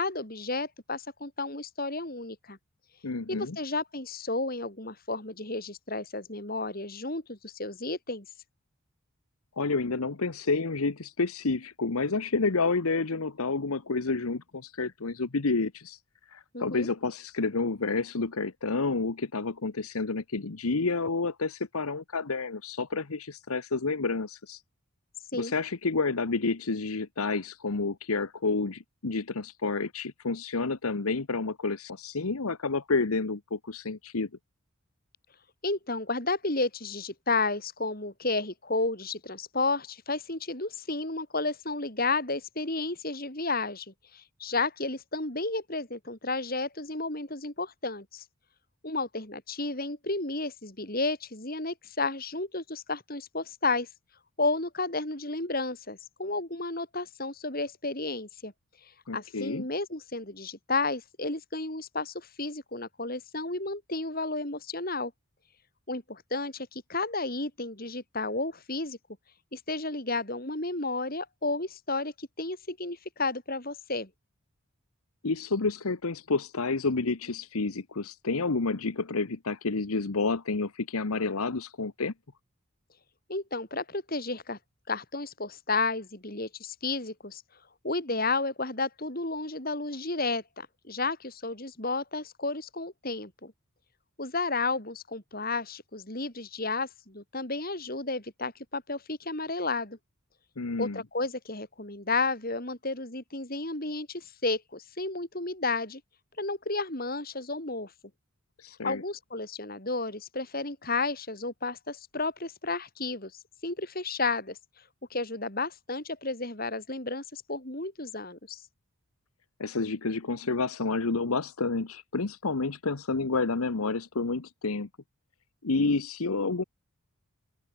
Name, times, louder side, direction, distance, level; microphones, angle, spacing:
voice 1, 0.0-2.6 3.3-8.3 16.5-16.9 25.3-25.5 35.6-48.2 48.8-53.9 54.4-58.5 59.1-65.1 65.9-69.0 69.5-74.1 83.3-84.6 84.9-87.4 87.8-93.5 94.2-100.0 100.8-106.0 106.4-107.9 108.8-113.3 113.6-114.6 115.1-118.6, left 3 dB, 40° left, 4.3 m, -32 dB
voice 2, 3.0-3.6 9.6-16.0 16.3-24.6 25.3-34.3 59.1-59.6 75.2-82.1 100.6-101.0 108.6-109.0 119.6-124.9 125.6-126.6, left 3 dB, 80° left, 1.1 m, -29 dB
head